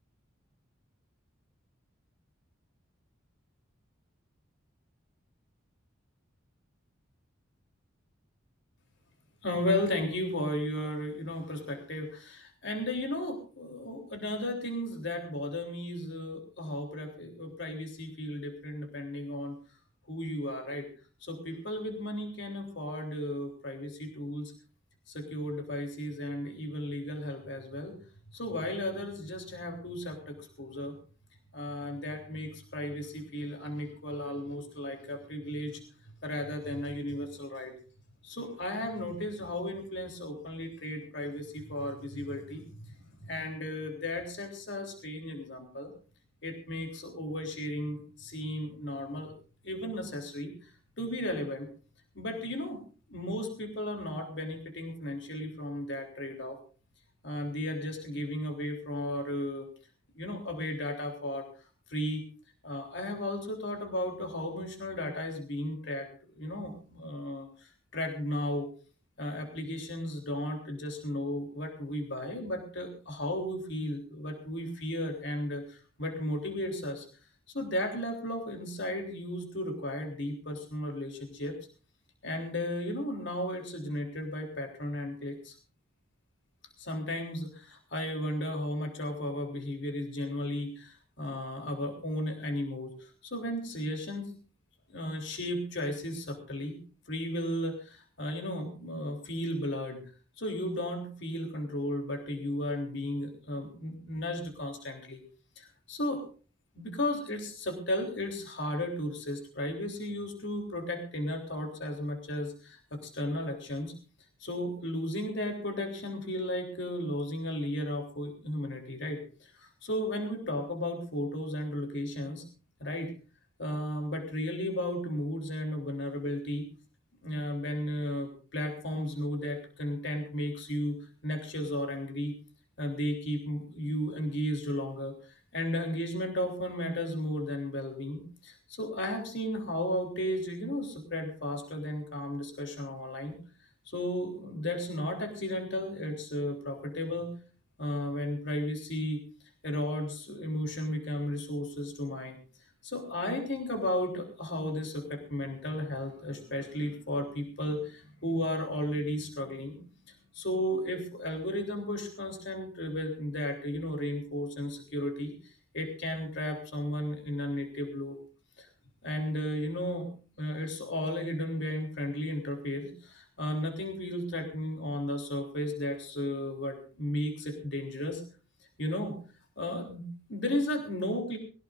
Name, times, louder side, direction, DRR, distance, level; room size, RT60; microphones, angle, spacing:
voice 1, 9.4-19.6 20.1-20.9 21.2-24.5 25.1-28.0 28.3-31.0 31.5-35.8 36.2-37.7 38.2-45.9 46.4-49.4 49.6-50.7 51.0-51.7 52.2-52.8 53.1-56.6 57.2-59.7 60.1-61.5 61.9-62.2 62.6-68.7 69.2-77.1 77.5-81.6 82.2-85.5 86.8-94.3 94.9-96.8 97.1-100.0 100.4-105.2 105.6-106.3 106.8-113.9 114.4-122.4 122.8-123.1 123.6-126.7 127.2-131.0 131.2-132.3 132.8-143.4 143.9-147.4 147.8-149.2 149.6-152.4 152.8-168.2 168.6-168.7 169.0-170.1 170.4-178.2 178.8-179.2 179.6-181.4, left 1 dB, 60° left, 4 dB, 3.5 m, -34 dB
22.0 x 17.5 x 2.6 m, 0.35 s
head